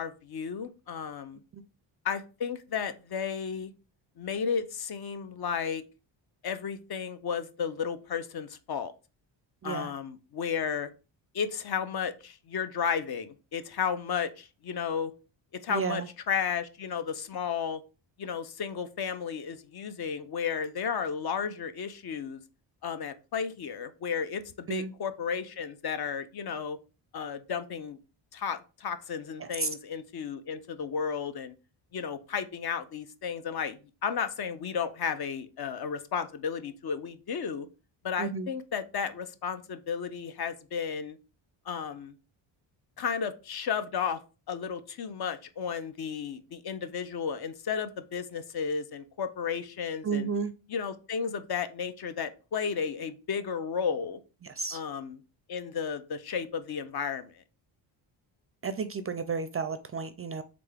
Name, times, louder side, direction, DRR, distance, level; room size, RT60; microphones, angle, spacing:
voice 1, 0.0-1.4 2.0-3.7 4.2-5.8 6.4-8.9 9.6-10.9 11.3-15.1 15.6-16.0 16.3-17.8 18.2-22.4 22.8-26.8 27.1-28.0 28.3-31.5 31.9-37.7 38.0-41.2 41.7-42.1 43.0-44.2 44.5-50.3 50.7-54.2 54.7-55.2 55.5-57.3, left 6 dB, 50° left, 11 dB, 0.7 m, -33 dB
voice 2, 15.7-16.1 24.7-24.9 29.4-29.7 38.2-38.5 50.0-50.5 54.4-54.8 58.6-60.4, right 5 dB, 30° right, 11 dB, 0.4 m, -32 dB
3.8 x 3.4 x 3.3 m, 0.32 s
cardioid pair, 65°, 49 cm